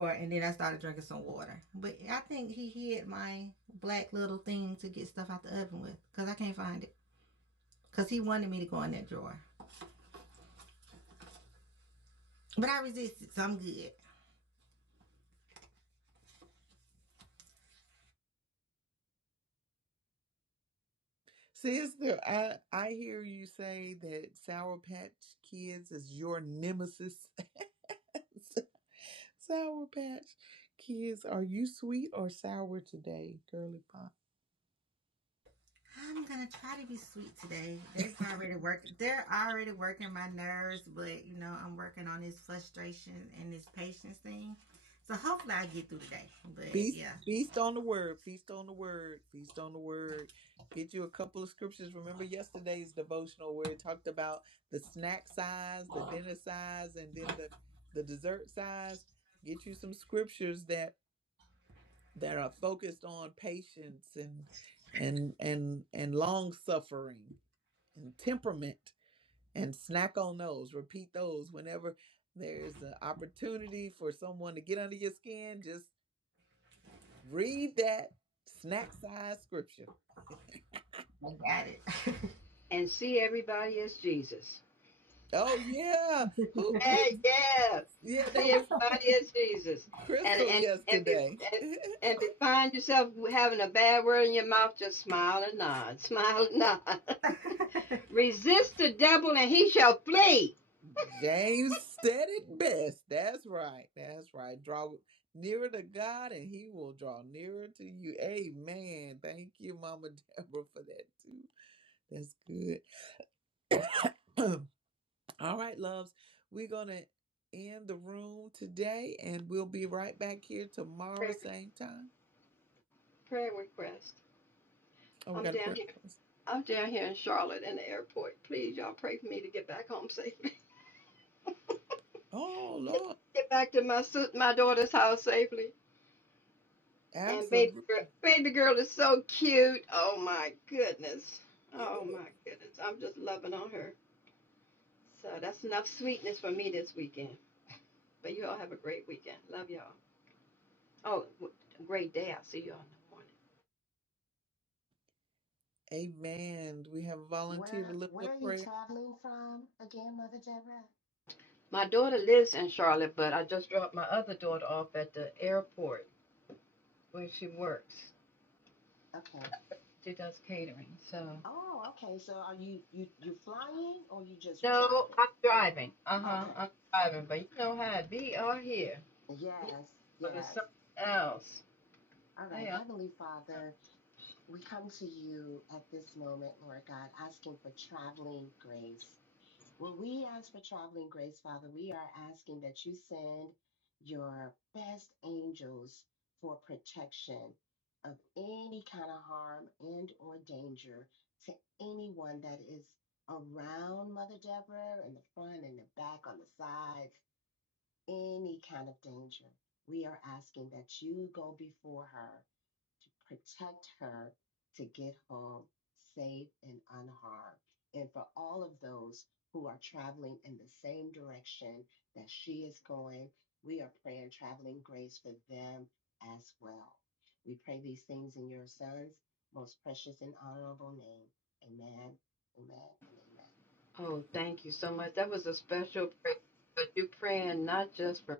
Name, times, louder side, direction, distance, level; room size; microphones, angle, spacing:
voice 1, 0.0-6.9 7.9-11.4 12.5-14.1 35.9-44.6 45.1-47.1 50.1-50.2 52.1-52.2 55.9-56.2 57.1-57.4 64.5-64.6 64.9-65.0 72.5-72.7 76.8-77.2 78.8-78.9 80.3-80.5 81.2-82.4 85.4-85.6 86.4-87.2 88.2-89.2 90.0-90.4 95.1-95.2 97.2-98.1, right 2 dB, 50° right, 1.7 m, -39 dB
voice 2, 21.6-28.2 28.5-28.7 28.9-34.1 38.0-38.3 40.7-40.8 46.7-47.0 47.3-50.5 50.7-57.5 57.9-59.0 59.4-60.9 62.2-67.4 68.0-68.7 69.5-72.1 72.4-75.8 77.2-78.1 78.6-79.9 80.5-81.0 85.3-86.3 86.6-87.1 88.0-88.6 90.0-92.3 101.1-105.0 105.3-111.8 112.1-113.2 113.7-114.7 115.4-117.0 117.5-122.1 125.3-125.8 132.3-133.1 137.1-137.8 141.8-142.2 155.9-158.7 234.1-234.2, right 4 dB, 25° right, 0.4 m, -38 dB
voice 3, 82.7-84.6 86.8-87.8 88.4-91.1 91.4-91.6 92.0-97.1 98.1-100.5 101.0-101.3 121.2-121.3 123.3-124.1 125.3-125.8 126.5-130.6 131.7-131.8 133.3-135.7 137.3-141.5 141.7-143.9 145.2-147.4 147.7-147.8 148.2-149.9 151.0-151.5 151.8-152.8 153.1-153.2 161.7-166.0 167.1-168.1 170.0-171.4 174.6-176.7 176.9-179.0 179.6-179.7 180.3-180.5 181.0-181.6 182.5-182.8 184.2-184.3 233.9-236.3 236.8-238.3, left 1 dB, 10° left, 1.0 m, -31 dB
voice 4, 157.5-160.9 169.1-169.5 171.4-175.2 175.5-175.6 176.2-176.6 177.0-177.1 179.3-179.9 180.2-180.6 182.4-184.0 184.5-193.5 194.0-196.0 196.4-197.5 198.0-202.9 203.3-207.2 208.1-209.5 209.9-212.4 213.3-214.3 214.7-215.7 216.0-217.6 217.9-219.2 219.5-223.3 223.6-225.9 226.2-227.0 227.2-229.1 229.5-231.3 231.6-232.2 232.5-233.5, left 4 dB, 55° left, 0.7 m, -45 dB
3.7 x 3.5 x 2.9 m
head